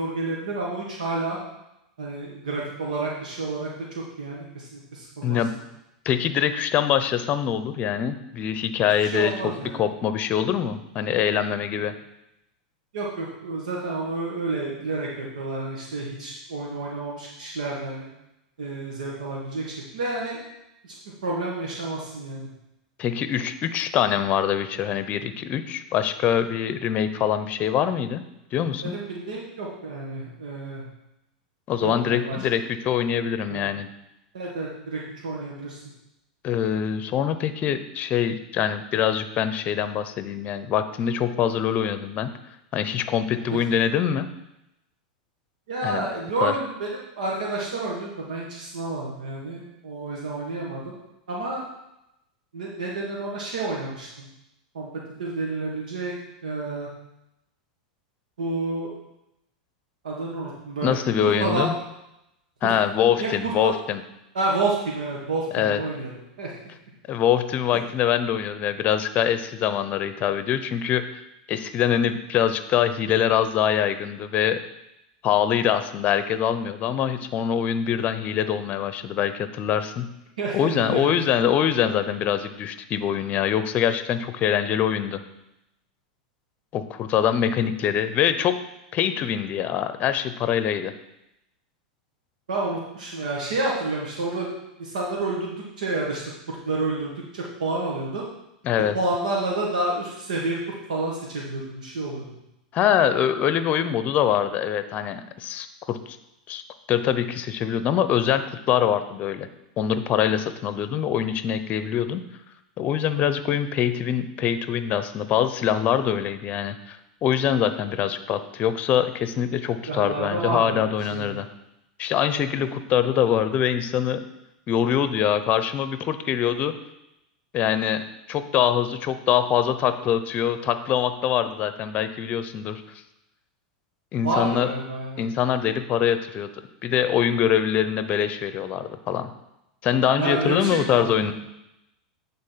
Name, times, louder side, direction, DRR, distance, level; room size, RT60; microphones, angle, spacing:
voice 1, 0.0-1.4 2.0-3.7 3.9-5.4 9.0-9.8 12.9-18.1 18.6-20.4 20.8-20.9 21.2-22.5 28.8-30.8 31.8-32.4 33.5-33.7 34.3-35.8 43.5-43.6 45.7-50.9 51.3-51.6 52.5-54.3 54.7-56.1 56.4-56.9 58.4-58.9 60.0-60.9 61.2-61.7 62.6-62.7 63.2-63.7 64.3-66.1 66.4-66.7 80.4-81.1 92.5-94.5 94.8-98.3 98.9-100.6 100.9-102.2 113.1-113.3 119.9-121.4 122.3-122.7 134.2-135.2 140.2-141.1, right 2 dB, 85° right, -2 dB, 1.5 m, -29 dB
voice 2, 6.0-11.9 23.0-28.2 28.5-28.9 31.7-33.9 36.4-42.3 42.7-44.3 45.8-46.1 46.4-46.5 60.8-61.7 62.6-64.0 65.5-65.8 67.1-71.2 71.5-74.6 75.2-80.1 80.5-85.2 86.7-88.6 88.9-90.9 98.6-99.0 102.7-106.2 106.5-106.6 106.9-109.5 109.8-112.2 112.8-121.5 122.0-124.2 124.7-126.7 127.5-132.8 134.1-134.7 135.2-136.5 136.8-139.3 139.8-141.3, left 9 dB, 40° left, 11 dB, 0.7 m, -24 dB
8.9 x 3.9 x 5.6 m, 0.88 s
hypercardioid pair, 115°, 4 cm